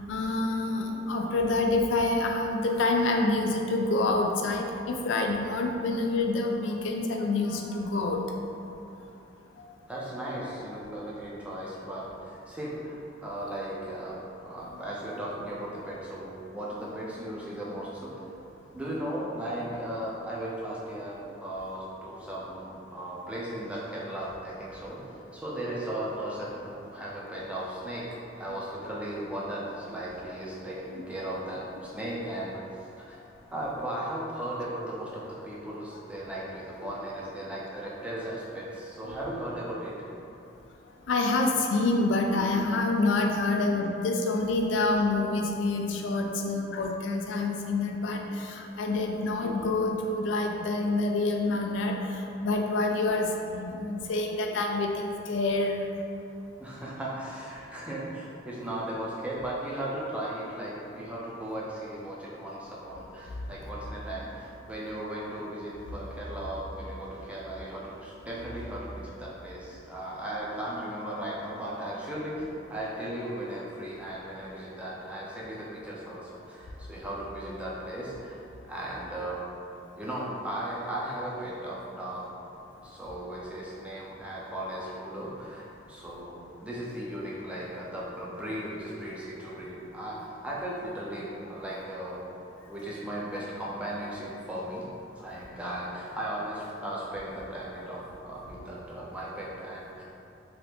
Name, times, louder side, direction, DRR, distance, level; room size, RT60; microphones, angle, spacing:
voice 1, 0.1-8.2 30.9-31.0 41.1-55.8, left 2 dB, 85° left, 2 dB, 0.4 m, -27 dB
voice 2, 9.9-18.2 18.7-28.1 28.4-33.2 33.5-40.0 56.6-78.4 78.7-79.4 79.9-82.3 82.8-92.3 92.7-94.9 95.2-100.0, right 1 dB, 5° right, -6 dB, 0.4 m, -36 dB
2.9 x 2.5 x 3.3 m, 2.7 s
head